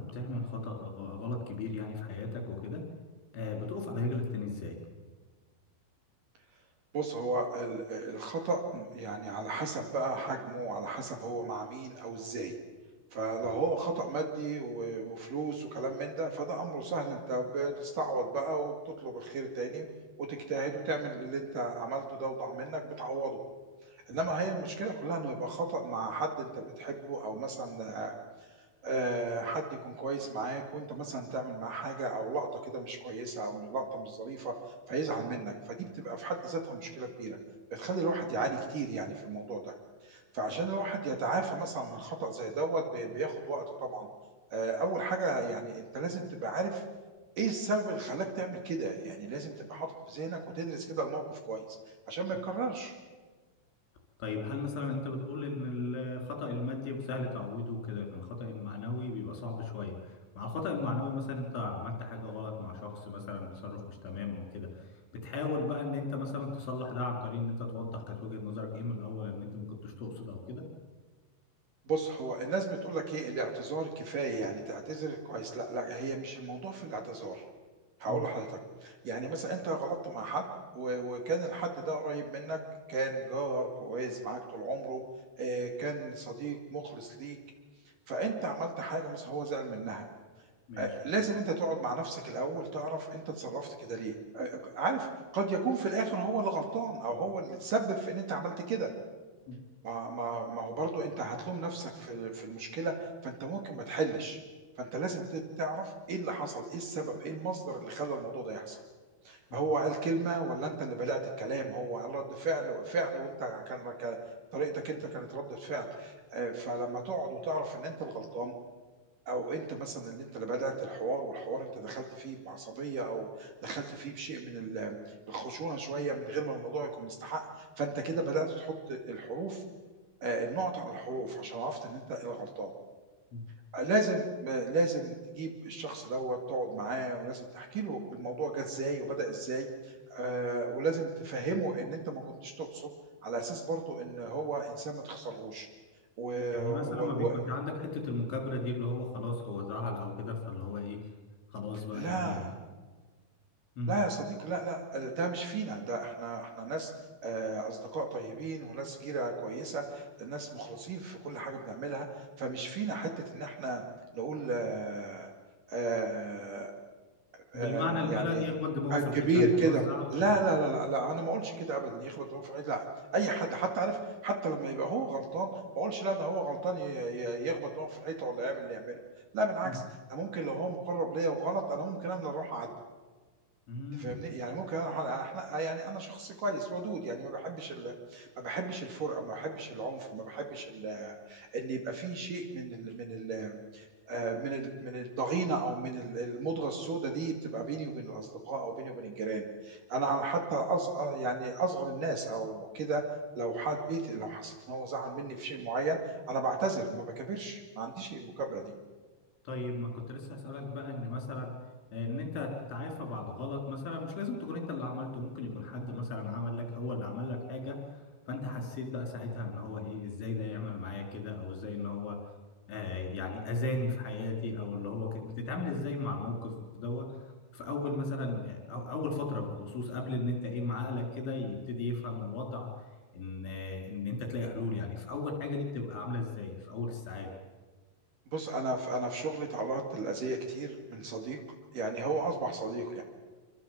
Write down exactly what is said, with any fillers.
بتعمل خطأ غلط كبير يعني في حياتك وكده، آه بتقف على رجلك تاني ازاي؟ بُص، هو ال الخطأ م يعني على حسب بقى حجمه وعلى حسب هو مع مين أو إزاي، فلو هو خطأ مادي و وفلوس وكلام من ده، فده أمره سهل، أنت بتستعوض بقى وبتطلب الخير تاني وتجتهد وتعمل اللي أنت عملته ده وضاع منّك بتعوّضه. إنّما هي المشكلة كلّها إنه يبقى خطأ مع حد أنت بتحبه أو مثلًا آآ حد يكون كويس معاك وأنت مثلًا تعمل معاه حاجة أو لقطة كده مش كويسة أو م لقطة مش ظريفة فيزعل منّك، فدي بتبقى في حد ذاتها مشكلة كبيرة، بتخلّي الواحد يعاني كتير يعني في الموضوع ده. فعشان الواحد يتعافى مثلًا من خطأ زي دوّة ب بياخد وقت طبعًا. آآ أول حاجة يعني أنت لازم تبقى عارف إيه السبب اللي خلّاك تعمل كده، يعني لازم تبقى حاطط في ذهنك وتدرس كده الموقف كويس عشان ما يتكررش. طيب هل مثلًا أنت بتقول إن الخطأ المادي سهل تعويضه وكده، إن الخطأ المعنوي بيبقى صعب شوية، مع الخطأ المعنوي مثلًا أنت عملت حاجة غلط مع شخص مثلًا تصرُّف مش تمام أو كده، بتحاول بقى إن أنت مثلًا تصلّح ده عن طريق إن أنت توضّح كانت وجهة نظرك إيه من الأول إن أنت ما كنتش تقصد أو كده؟ بُص، هو الناس بتقول لك إيه، الاعتذار كفاية، يعني تعتذر كويس، لأ، لأ، هي مش الموضوع في الاعتذار، هاقول إمم. لحضرتك، يعني مثلًا أنت غلطت مع حد و وكان الحد ده قريب منك، كان جار كويس معاك طول عمره، آآ، كان صديق مخلص ليك، فأنت عملت حاجة مثلًا هو زعل منها. آآ ماشي. لازم أنت تقعد مع نفسك الأول تعرف أنت اتصرّفت كده ليه، آآ ق عارف قد يكون في الآخر هو اللي غلطان أو هو اللي اتسبب في إن أنت عملت كده. إمم. ما ما ما هو برضه أنت هتلوم نفسك في في المشكلة، فأنت ممكن ما تحلّش، فأنت لازم ت تعرف إيه اللي حصل، إيه السبب، إيه المصدر اللي خلّى الموضوع ده يحصل. هو قال كلمة والّا أنت اللي بدأت الكلام، هو قال رَد فعل فعل وأنت كان ك طريقتك أنت كانت ردة فعل. آآ فلمّا تقعد وتعرف إن أنت الغلطان أو أنت مثلًا اللي أنت اللي بدأت الحوار والحوار أنت دخلت فيه بعصبية أو دخلت فيه بشيء من ال الخشونة شوية من غير ما الموضوع يكون مستحق، فأنت كده بدأت تحط الحروف آآ النقط على الحروف عشان عرفت إن أنت الغلطان. إمم. لازم ب لازم تجيب الشخص دوّة تقعد معاه ولازم تحكي له الموضوع جه إزاي وبدأ إزاي، آآ ولازم تفهّمه إن أنت ما كنتش تقصد، على أساس برضه إن هو إنسان ما تخسرهوش. و يعني مثلًا ما و بيكونش عندك حتّة المكابرة دي اللي هو خلاص هو زعل أو كده، فاللي هو إيه، خلاص بقى يعني. لا. إمم. لا يا صديقي لأ، لأ، ده مش فينا، ده إحنا إحنا ناس آآ أصدقاء طيبين وناس جيرة كويسة، ناس مخلصين في كل حاجة بنعملها، فمش فينا حتّة إن إحنا نقول آآ آآ بالمعنى البلدي يعني يخبط دماغه في الحيطة الكبير كده. يتوزّع لا، وخلاص. لا، لا، لأ، لأ، أنا ما أقولش كده أبدًا، يخبط دماغه في الحيط لأ، أي حد حتى عارف حتى لمّا يبقى هو غلطان، ما اقولش لأ ده هو غلطان ي ي يخبط دماغه في الحيطة والّا يعمل اللي يعمله، لأ إمم. بالعكس، ده ممكن لو هو مُقرّب ليّا وغلط، أنا ممكن أنا اللي أروح أعاتبه. أنت إمم. فاهمني؟ يعني ممكن أنا ح إحنا يعني أنا شخص كويس ودود، يعني ما باحبش ال ما باحبش الفُرقة، ما باحبش العنف، ما باحبش ال إن يبقى في شيء من ال من ال آآ من ال من الضغينة أو من ال المُضغة السودا دي بتبقى بيني وبين الأصدقاء أو بيني وبين الجيران. أنا حتى أص أ يعني أصغر الناس أو كده لو حبيت لو حسيت إن هو زعل منّي في شيء معيّن، أنا باعتذر ما باكابرش، ما عنديش المكابرة دي. طيب ما كنت لسه هاسألك بقى إن مثلًا آآ إن أنت تتعافى بعد غلط مثلًا مش لازم تكون أنت اللي عملته، ممكن يكون حد مثلًا عمل لك هو اللي عمل لك حاجة، فأنت حسيت بقى ساعتها إن هو إيه، إزاي ده يعمل معايا كده، أو إزاي إن هو آآ يعني أذاني في حياتي، أو اللي هو كانت بتتعامل إزاي مع الموقف دوّة في أول مثلًا آآ أو أول فترة بخصوص قبل إن أنت إيه، ما عقلك كده يبتدي يفهم الوضع إن آه، إن أنت تلاقي حلول يعني، في أول حاجة دي بتبقى عاملة إزاي، في أول الساعات؟ بُص، أنا في أنا في شغلي اتعرّضت للأذية كتير من صديق، يعني هو أصبح صديقي.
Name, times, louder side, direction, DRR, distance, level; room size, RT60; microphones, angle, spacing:
voice 1, 0.0-2.8 3.3-4.8 54.2-65.0 65.2-70.6 78.1-78.2 90.7-90.9 99.5-99.6 133.3-133.4 146.5-151.0 151.5-152.5 153.8-153.9 167.5-170.3 179.6-179.7 183.7-184.2 209.4-211.5 211.9-218.0 218.3-222.2 222.7-232.7 233.1-237.3, left 3 dB, 75° left, 2 dB, 6.8 m, -36 dB
voice 2, 6.9-12.5 13.1-19.9 20.2-23.4 24.1-28.1 28.8-34.5 34.9-37.4 37.7-39.7 40.0-44.1 44.5-46.8 47.4-51.6 52.1-53.0 71.9-77.4 78.0-82.6 82.9-85.0 85.4-87.4 88.1-90.1 90.8-95.1 95.3-98.9 99.8-104.4 104.8-108.8 109.2-114.2 114.5-118.5 119.3-125.0 125.3-129.6 130.2-132.7 133.7-142.9 143.2-145.7 146.2-147.5 151.9-152.5 153.9-156.9 157.2-163.8 164.1-165.3 165.7-166.7 167.5-168.4 168.9-169.8 170.1-172.8 173.1-175.5 175.8-179.0 179.3-179.8 180.1-182.7 184.0-203.0 203.4-206.0 206.3-208.6 238.3-241.4 241.7-243.0, right 3 dB, 55° right, 4 dB, 3.3 m, -34 dB
26.0 x 25.0 x 7.7 m, 1.3 s
omnidirectional pair, 5.5 m